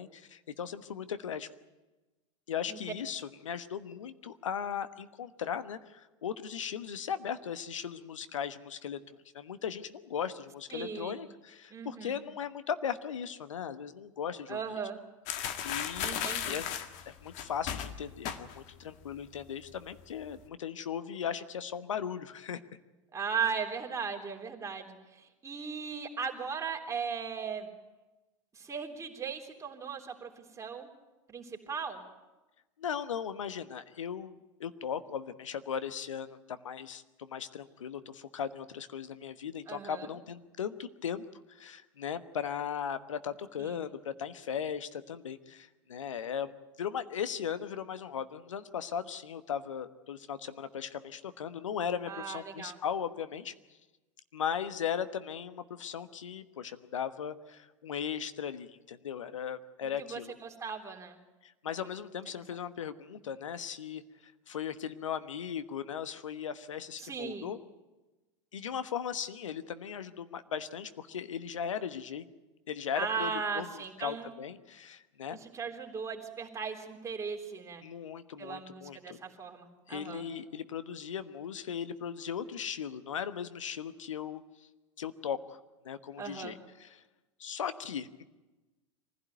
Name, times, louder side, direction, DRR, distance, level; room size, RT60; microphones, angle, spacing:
voice 1, 0.0-1.5 2.5-14.6 15.6-16.7 17.1-22.6 32.8-41.2 41.5-46.5 46.8-53.5 54.3-60.3 61.4-67.6 68.5-72.3 72.7-73.3 73.5-73.7 74.0-75.4 77.8-79.2 79.9-84.7 85.0-85.6 85.8-87.0 87.4-88.2, left 8 dB, 75° left, 12 dB, 1.2 m, -38 dB
voice 2, 10.7-11.2 11.7-12.2 14.5-15.0 16.0-16.6 23.1-27.7 28.5-30.9 31.3-32.0 39.7-40.1 43.6-43.7 52.1-52.8 60.0-61.2 67.0-67.5 72.9-74.4 75.3-77.8 78.4-80.3 86.2-86.5, right 6 dB, 20° right, 2 dB, 3.6 m, -37 dB
newspaper rustling, 15.3-18.8 19.1-19.4 19.7-20.3, left 9 dB, 50° left, 1.8 m, -36 dB
24.0 x 16.0 x 9.3 m, 1.1 s
figure-of-eight pair, 85°, 16 cm